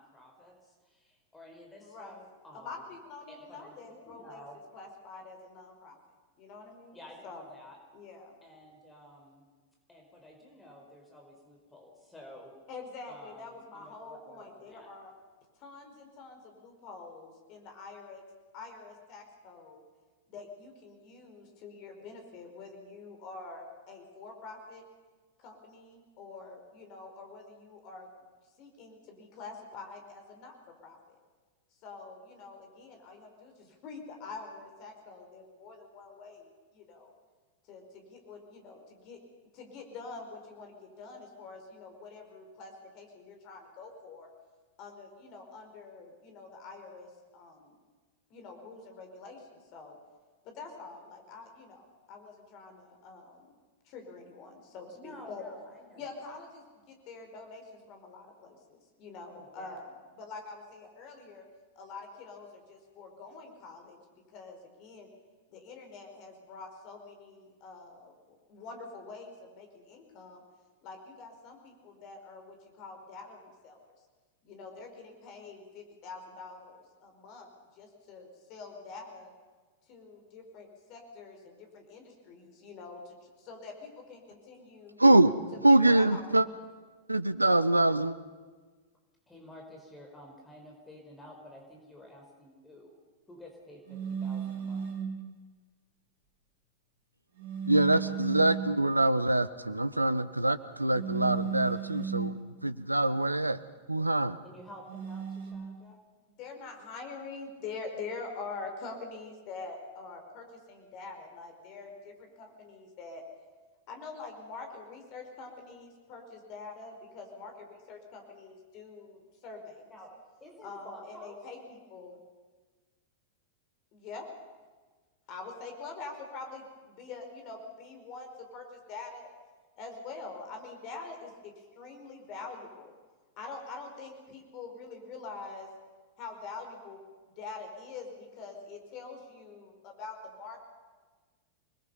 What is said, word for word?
nonprofits or any of this right. stuff. Um, a lot of people don't even know that Rolex is classified as a nonprofit. You know what I mean? Yeah, I didn't so, know that. Yeah. And um, and but I do know there's always loopholes. So exactly, um, that was my whole point. There that. are tons and tons of loopholes in the I R S I R S tax code that you can use to your benefit, whether you are a for-profit company or you know, or whether you are seeking to be classified as a not-for-profit. So, you know, again, all you have to do is just read the I R S tax code. There's more than one way, you know, to, to get what, you know, to get to get done what you want to get done as far as, you know, whatever classification you're trying to go for under, you know, under, you know, the I R S, um, you know, rules and regulations. So, but that's all. Like, I, you know, I wasn't trying to um, trigger anyone, so to speak. No, but, no, yeah, colleges get their donations from a lot of places, you know. Yeah. Uh, but like I was saying earlier, a lot of kiddos are just foregoing college because, again, the internet has brought so many uh, wonderful ways of making income. Like, you got some people that are what you call data resellers. You know, they're getting paid fifty thousand dollars a month just to sell data to different sectors and different industries, you know, to, so that people can continue Who? to Who getting fifty thousand dollars? Hey, Marcus, you're um, kind of fading out, but I think you were asking who? Who gets paid fifty thousand dollars a month? Yeah, that's exactly what I was asking. I'm trying to, because I collect a lot of data too, so fifty thousand dollars, where they at? Who hiring? Can you help them out, Chandra? They're not hiring. There, there are companies that are purchasing data. Like, there are different companies that, I know, like market research companies purchase data because market research companies do surveys. Now, is it um, and they pay people. Yeah. I would say Clubhouse would probably be a, you know, be one to purchase data as well. I mean, data is extremely valuable. I don't, I don't think people really realize how valuable data is because it tells you about the market.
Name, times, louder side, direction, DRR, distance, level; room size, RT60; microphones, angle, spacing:
voice 1, 0.0-2.2 2.4-2.8 3.3-4.6 6.9-7.8 8.4-9.4 9.9-12.5 13.1-14.9 54.9-56.0 59.4-59.8 89.3-92.9 93.3-94.8 104.4-106.0 119.9-121.3, left 1 dB, 10° left, 0 dB, 4.9 m, -51 dB
voice 2, 1.8-4.4 4.7-6.0 6.4-7.5 7.9-8.3 12.7-15.1 15.5-18.2 18.5-19.8 20.3-24.8 25.4-28.1 28.6-30.5 30.8-31.2 31.8-37.1 37.6-39.2 39.5-44.3 44.8-47.8 48.3-50.0 50.4-53.5 53.8-55.4 56.0-59.9 60.1-61.5 61.7-65.1 65.5-70.4 70.8-73.9 74.4-77.5 77.7-79.3 79.9-85.0 85.7-86.3 106.3-113.2 113.9-119.8 120.6-122.2 123.9-124.3 125.3-129.3 129.8-132.9 133.4-135.7 136.2-137.0 137.4-140.6, left 4 dB, 40° left, 4 dB, 5.0 m, -46 dB
voice 3, 85.0-85.3 85.6-86.4 87.1-88.1 97.7-103.6 103.9-104.4, right 2 dB, 85° right, 15 dB, 1.0 m, -24 dB
sound 1, 93.9-95.2 97.4-98.8 100.9-102.4 104.9-105.5, right 7 dB, 60° right, 4.9 m, -35 dB
29.0 x 21.0 x 5.7 m, 1.4 s
figure-of-eight pair, 95°, 0 cm